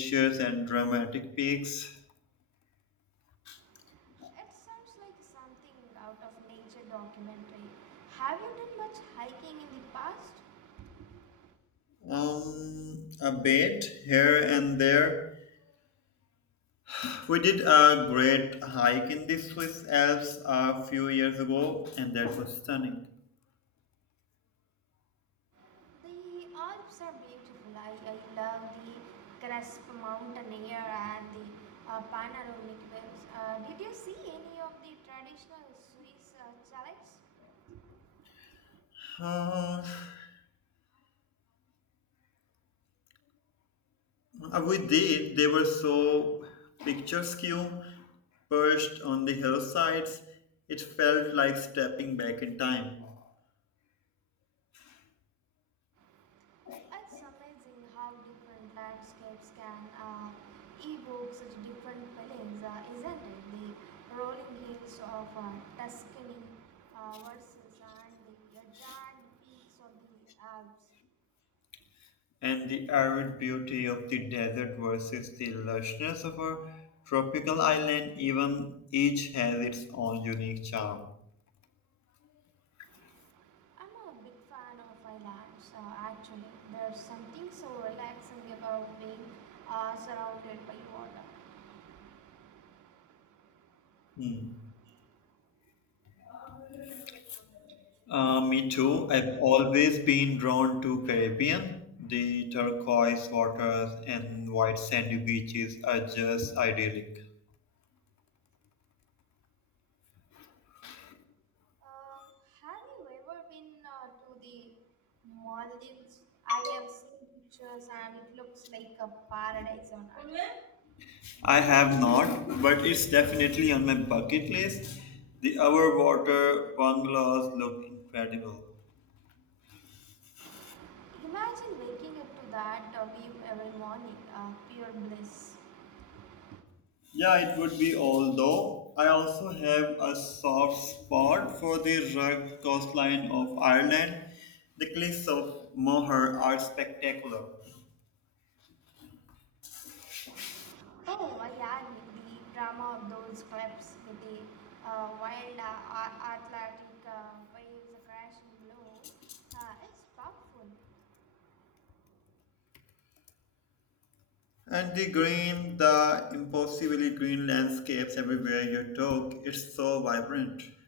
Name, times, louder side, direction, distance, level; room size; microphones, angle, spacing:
voice 1, 0.0-2.0 3.5-3.6 4.2-4.3 12.0-15.2 16.9-23.0 38.9-40.3 44.3-47.9 48.5-50.2 50.7-53.1 56.7-56.8 68.8-69.0 72.4-76.8 77.1-81.1 94.2-94.5 96.3-97.2 98.1-107.1 110.8-111.1 116.5-116.8 121.1-128.6 130.4-130.7 137.1-147.5 149.7-150.7 164.7-170.7, left 7 dB, 65° left, 2.7 m, -28 dB
voice 2, 3.6-11.6 25.5-38.8 56.0-70.7 82.8-95.4 97.0-97.1 97.7-97.8 98.7-99.1 111.8-114.8 115.2-120.6 121.4-121.5 130.4-136.6 150.3-162.2, right 9 dB, 85° right, 3.5 m, -44 dB
25.0 x 20.5 x 5.1 m
cardioid pair, 90°, 30 cm